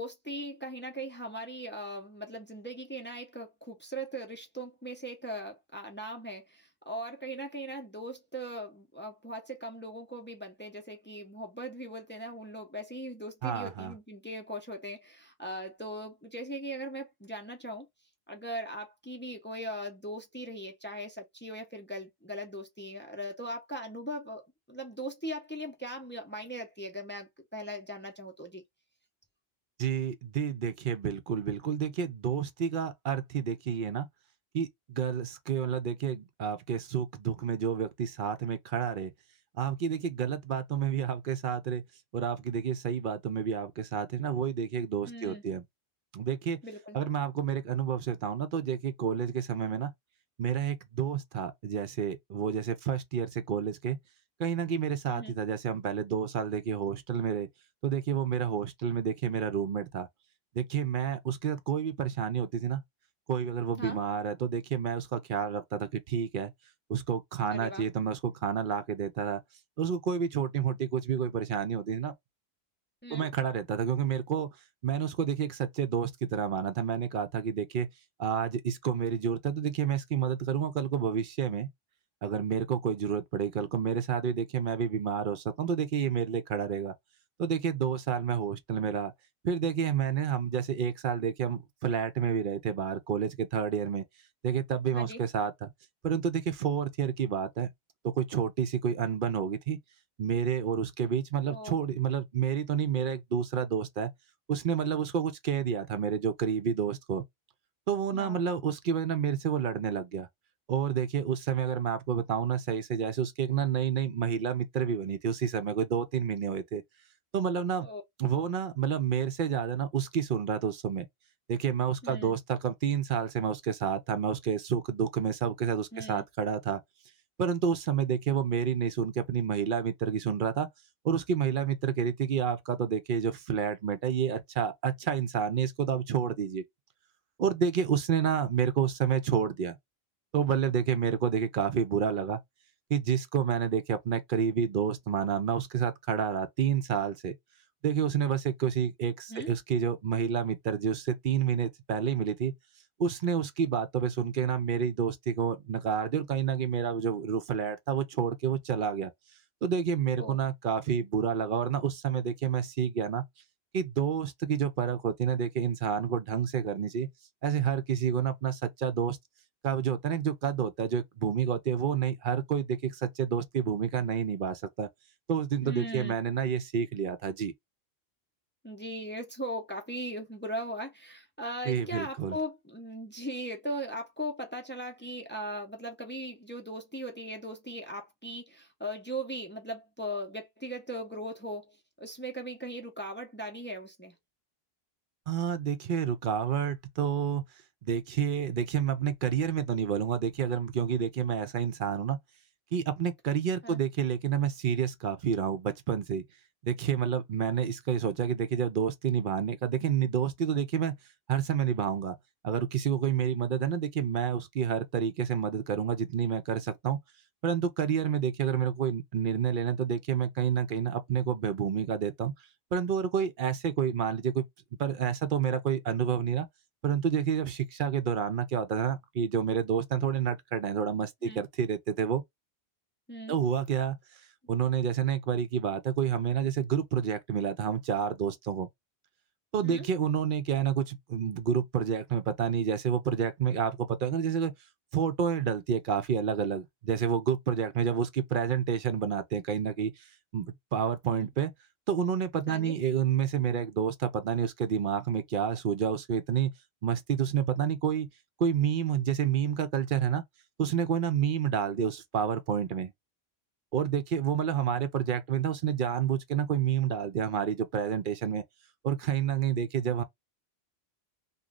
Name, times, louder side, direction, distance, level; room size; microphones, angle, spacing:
voice 1, 0.0-17.9 18.3-24.4 24.7-28.6 45.1-45.4 46.6-47.0 55.1-55.4 63.8-64.0 67.5-67.9 73.0-73.3 94.9-95.2 101.5-101.8 108.1-108.4 117.8-118.0 122.0-122.4 125.9-126.2 149.3-149.5 160.2-160.4 175.6-176.1 178.6-194.1 203.6-203.8 231.2-231.4 233.1-233.4 239.6-239.9 251.1-251.3 252.5-252.8, right 1 dB, 10° left, 0.6 m, -39 dB
voice 2, 13.4-13.9 29.8-34.1 34.5-39.1 39.6-41.8 42.1-45.6 46.1-46.6 46.9-49.9 50.4-54.0 54.4-57.5 57.8-60.1 60.6-62.8 63.3-66.5 66.9-69.4 69.8-72.1 73.1-74.5 74.8-77.9 78.2-81.7 82.2-86.9 87.4-89.1 89.4-94.0 94.4-95.7 96.0-97.7 98.0-99.8 100.2-104.1 104.5-107.2 107.9-110.3 110.7-116.8 117.3-117.9 118.2-121.1 121.5-126.8 127.4-130.7 131.0-136.6 137.4-139.8 140.3-142.4 142.9-147.4 147.8-152.5 153.0-159.1 159.6-163.3 163.7-167.1 167.4-169.2 169.6-174.9 175.3-177.5 181.7-182.4 195.3-197.4 197.8-202.2 202.7-206.2 206.6-211.0 211.3-212.2 212.4-217.0 217.4-222.3 222.7-224.5 224.8-226.5 226.8-232.2 233.3-234.0 234.5-238.7 239.5-244.5 244.9-249.9 250.3-250.5 250.7-251.5 251.9-256.5 256.8-258.1 258.4-260.2 260.6-262.9 263.7-268.4 268.8-270.0, right 8 dB, 55° right, 0.7 m, -29 dB
3.1 x 2.3 x 3.6 m
omnidirectional pair, 1.1 m